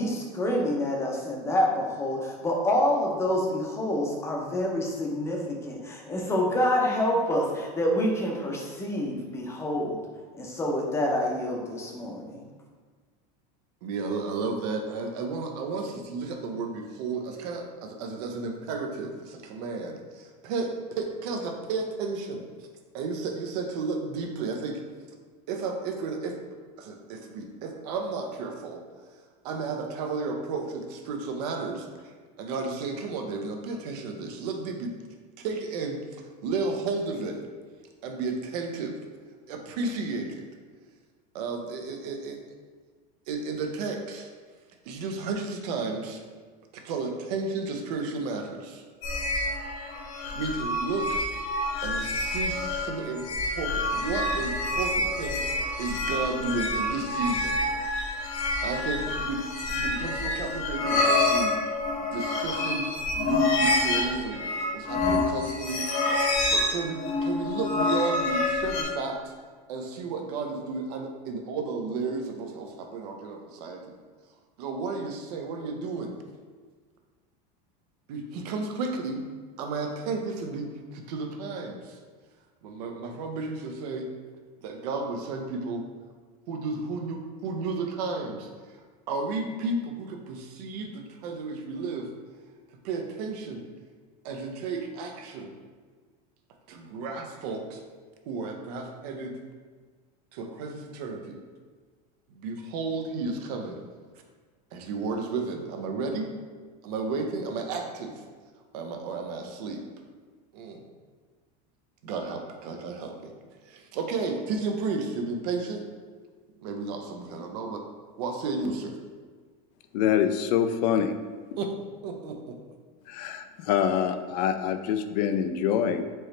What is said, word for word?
screaming at us in that behold, but all of those beholds are very significant. And so God help us that we can perceive behold. And so with that, I yield this morning. Yeah, I love that. I, I, want, I want us to look at the word behold as kind of as, as, as an imperative, it's a command. Pay, pay, kind of like pay attention. And you said you said to look deeply. I think if I, if we're if if we if I'm not careful, I may have a cavalier approach to spiritual matters. And God is saying, come on, David, now pay attention to this. Look deeply, take it in, lay hold of it, and be attentive, appreciate it. Uh, it, it, it In, in the text, it's used hundreds of times to call attention to spiritual matters. We need to look and see something important. What important thing is God doing in this season? I think we become so captivated by discussing new details and what's happening culturally. But can we, can we look beyond the surface fact and see what God is doing in all the layers of what's happening in our society? God, what are you saying? What are you doing? He comes quickly, and my attention to, to the times. My, my friend Bishop used to say that God would send people who, do, who, knew, who knew the times. Are we people who can perceive the times in which we live, to pay attention and to take action, to grasp folks who are perhaps headed to a crisis eternity? Behold, he is coming, and his reward is with him. Am I ready? Am I waiting? Am I active? Or am I, or am I asleep? Mm. God help me. God, God help me. Okay, teaching priest, you've been patient? Maybe not so much, I don't know, but what say you, sir? That is so funny. uh, I, I've just been enjoying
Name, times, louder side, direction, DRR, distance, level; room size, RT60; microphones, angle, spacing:
voice 1, 0.0-10.0 10.4-12.4, left 1 dB, 15° left, -1 dB, 0.6 m, -27 dB
voice 2, 13.8-22.4 22.9-24.8 25.5-26.4 26.8-28.8 29.4-31.9 32.4-34.9 35.4-37.4 38.0-39.0 39.5-40.4 41.3-42.4 43.3-44.3 44.9-46.2 46.7-48.8 50.2-51.3 51.8-53.3 53.5-57.6 58.6-61.5 62.0-64.4 64.7-65.9 66.5-69.3 69.7-73.9 74.6-76.2 78.1-79.2 79.6-82.0 82.6-84.1 84.6-85.8 86.5-88.5 89.1-92.1 92.8-93.6 94.2-95.5 96.7-97.8 98.3-99.3 100.3-101.4 102.4-103.8 104.7-106.3 106.8-108.2 108.7-109.8 110.5-110.8 112.0-113.3 113.6-115.9 116.6-117.8 118.2-119.0 121.6-121.7 122.0-122.6, right 4 dB, 75° right, 3 dB, 0.7 m, -33 dB
sound 1, 49.0-68.8, left 2 dB, 50° left, 1.0 m, -28 dB
voice 3, 119.9-121.1 123.1-126.0, left 9 dB, 75° left, 9 dB, 0.4 m, -25 dB
4.6 x 3.0 x 3.2 m, 1.5 s
supercardioid pair, 155°, 21 cm